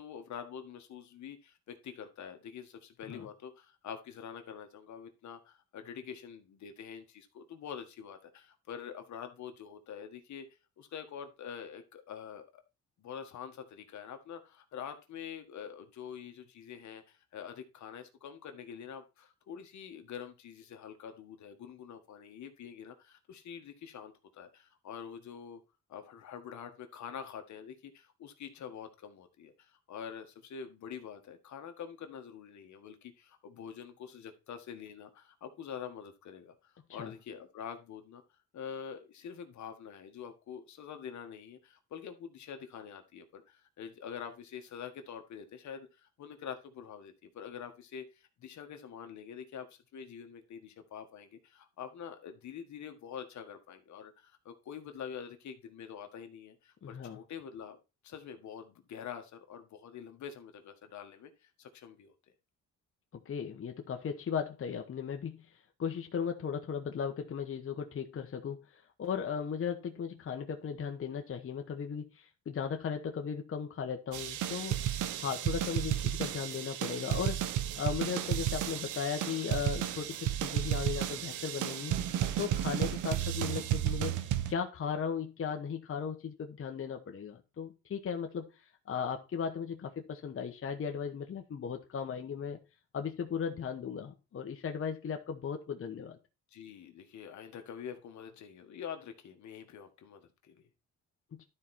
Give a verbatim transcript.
वो अपराध बोध महसूस भी व्यक्ति करता है। देखिए, सबसे पहली हाँ। बात तो आपकी सराहना करना चाहूँगा, आप इतना अ, डेडिकेशन देते हैं इन चीज़ को, तो बहुत अच्छी बात है। पर अपराध बोध जो होता है, देखिए उसका एक और अ, एक अ, बहुत आसान-सा तरीका है ना, आप ना रात में अ, जो ये जो चीज़ें हैं अ, अधिक खाना है, इसको कम करने के लिए ना आप थोड़ी-सी गर्म चीज़, जैसे हल्का दूध है, गुनगुना पानी, ये पिएँगे ना, तो शरीर देखिए शांत होता है। और वो जो आप हड़ हड़बड़ाहट में खाना खाते हैं, देखिए उसकी इच्छा बहुत कम होती है। और सबसे बड़ी बात है, खाना कम करना ज़रूरी नहीं है, बल्कि भोजन को सजगता से लेना आपको ज़्यादा मदद करेगा। और अच्छा। देखिए, अपराध बोध ना अ, सिर्फ़ एक भावना है जो आपको सज़ा देना नहीं है, बल्कि आपको दिशा दिखाने आती है। पर अ, अगर आप इसे सज़ा के तौर पे लेते हैं, शायद वो नकारात्मक प्रभाव देती है। पर अगर आप इसे दिशा के समान लेंगे, देखिए आप सच में जीवन में एक नई दिशा पा पाएँगे। आप ना धीरे-धीरे बहुत अच्छा कर पाएँगे। और अ, कोई बदलाव, याद रखिए, एक दिन में तो आता ही नहीं है, पर हाँ। छोटे बदलाव सच में बहुत गहरा असर और बहुत ही लंबे समय तक असर डालने में सक्षम भी होते हैं। ओके, ये तो काफ़ी अच्छी बात बताई आपने। मैं भी कोशिश करूँगा थोड़ा-थोड़ा बदलाव करके मैं चीज़ों को ठीक कर सकूँ। और अ, मुझे लगता है कि मुझे खाने पे अपने ध्यान देना चाहिए। मैं कभी भी ज़्यादा खा लेता हूँ, कभी भी कम खा लेता हूँ। तो हाँ, थोड़ा-सा मुझे इस चीज़ का ध्यान देना पड़ेगा। और अ, मुझे लगता है जैसे आपने बताया कि अ, छोटी-छोटी चीज़ें भी आगे जाकर बेहतर बनेंगी। तो खाने के साथ-साथ मुझे लगता है कि मुझे क्या खा रहा हूँ, क्या नहीं खा रहा हूँ, उस चीज़ पे भी ध्यान देना पड़ेगा। तो ठीक है, मतलब अ, आपकी बातें मुझे काफ़ी पसंद आई। शायद ये एडवाइस मेरी लाइफ़ में बहुत काम आएँगी। मैं अब इस पे पूरा ध्यान दूँगा। और इस एडवाइस के लिए आपका बहुत-बहुत धन्यवाद। जी, देखिए आइंदा कभी भी आपको मदद चाहिए हो, तो याद रखिए मैं यहीं पे हूँ आपकी मदद के लिए। जी।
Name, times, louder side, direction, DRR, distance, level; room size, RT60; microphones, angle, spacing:
voice 1, 0.0-10.4 10.8-12.6 13.0-25.6 25.9-38.2 38.5-57.8 58.0-62.1 96.5-100.6, left 7 dB, 70° left, 7 dB, 1.6 m, -46 dB
voice 2, 56.8-57.2 63.2-65.4 65.8-68.6 69.0-74.8 75.1-77.4 77.8-82.0 82.4-88.5 88.9-92.6 92.9-96.2 101.3-101.4, left 7 dB, 45° left, 4 dB, 1.3 m, -36 dB
sound 1, 74.1-84.5, right 11 dB, 85° right, 0.9 m, -33 dB
12.0 x 4.5 x 4.2 m, 0.29 s
cardioid pair, 90°, 30 cm